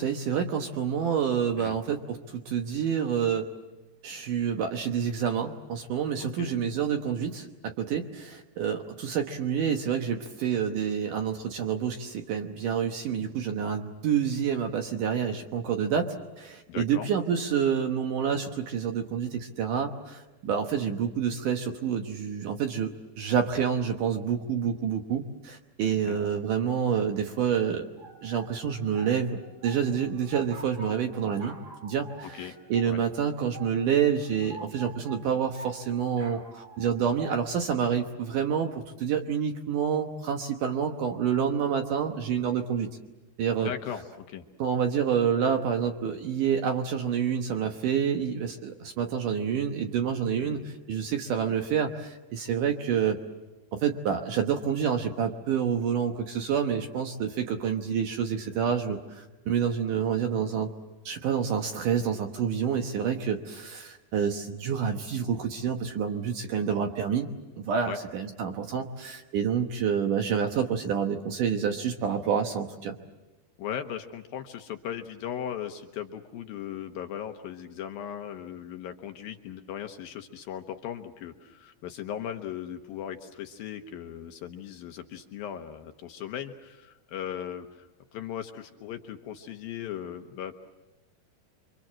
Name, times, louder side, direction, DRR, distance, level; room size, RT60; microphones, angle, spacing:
voice 1, 0.0-3.5 4.0-27.9 28.2-31.6 31.8-42.9 43.4-43.7 44.6-53.2 53.7-60.7 61.1-67.3 67.6-73.0, right 7 dB, 65° right, 4 dB, 2.2 m, -28 dB
voice 2, 6.2-6.5 16.7-17.1 25.9-26.2 32.3-32.6 32.9-33.0 43.6-44.4 50.4-50.7 67.9-68.0 73.6-90.5, left 9 dB, 70° left, 6 dB, 2.5 m, -38 dB
sound 1, 28.0-37.5, right 3 dB, 35° right, 2.2 m, -47 dB
28.5 x 24.5 x 7.6 m, 1.1 s
omnidirectional pair, 4.8 m